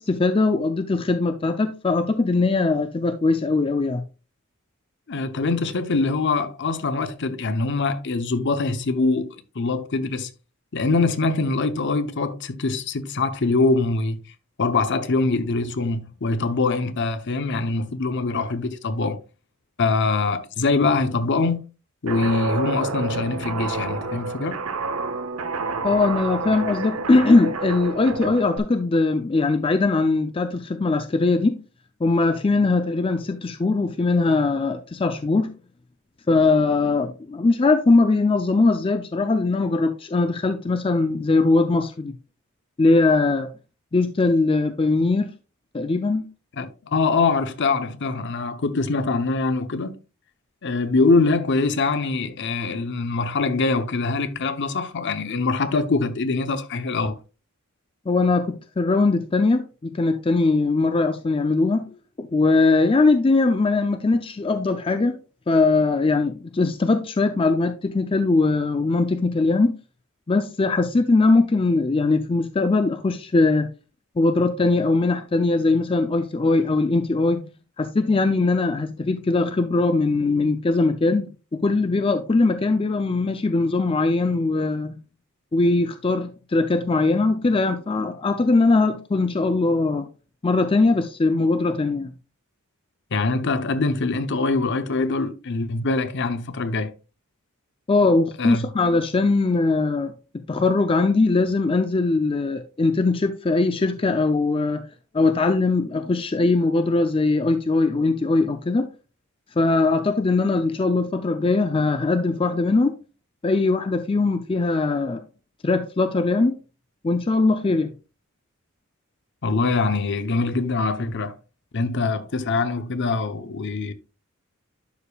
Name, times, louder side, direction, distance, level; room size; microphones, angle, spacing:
voice 1, 0.0-4.0 25.8-31.6 32.0-35.5 36.3-42.2 42.8-43.5 43.9-45.3 45.7-46.3 58.1-61.9 62.2-65.2 65.5-69.7 70.3-73.7 74.2-77.4 77.8-85.0 85.5-90.1 90.4-92.1 97.9-100.1 100.5-104.8 105.1-108.9 109.6-113.0 113.4-115.3 115.6-116.6 117.0-117.9, left 3 dB, 25° left, 0.4 m, -21 dB
voice 2, 5.1-10.3 10.7-14.2 14.6-19.2 19.8-21.6 22.0-24.6 46.6-49.9 50.6-57.2 93.1-96.9 98.4-98.7 119.4-121.4 121.7-123.9, left 3 dB, 55° left, 0.7 m, -23 dB
Guitar, 22.1-28.6, right 3 dB, 85° right, 0.9 m, -29 dB
11.5 x 5.1 x 2.3 m
head